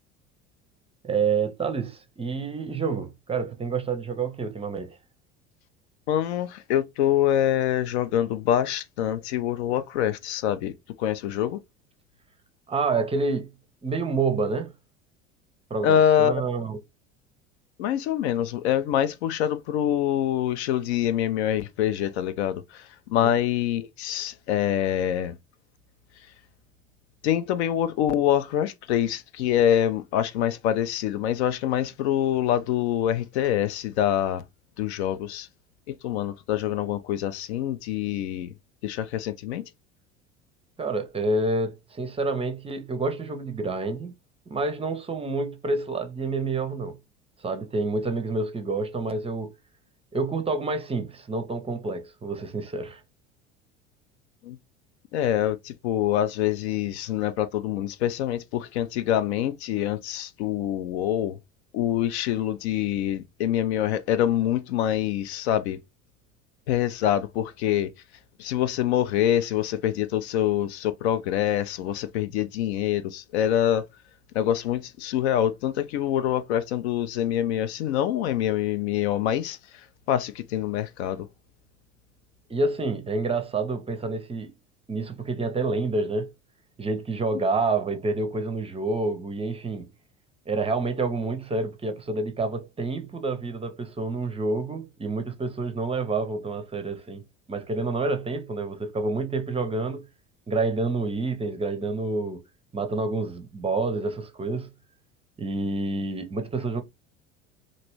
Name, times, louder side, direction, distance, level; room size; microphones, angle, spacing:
voice 1, 1.0-5.0 12.7-13.5 13.8-14.7 15.7-16.8 23.2-23.3 40.8-44.1 44.5-47.0 47.4-49.5 50.1-53.0 82.5-84.5 84.9-86.3 86.8-89.9 90.5-97.2 97.5-100.0 100.5-102.4 102.7-104.7 105.4-106.8, right 3 dB, 15° right, 0.5 m, -28 dB
voice 2, 6.1-11.6 15.8-16.3 17.8-25.4 27.2-34.4 34.8-35.5 35.9-38.5 38.8-39.6 54.4-54.6 55.1-61.4 61.7-65.8 66.7-67.9 68.4-73.8 74.3-81.3, left 11 dB, 65° left, 0.5 m, -25 dB
2.9 x 2.6 x 3.0 m
figure-of-eight pair, 70°, 36 cm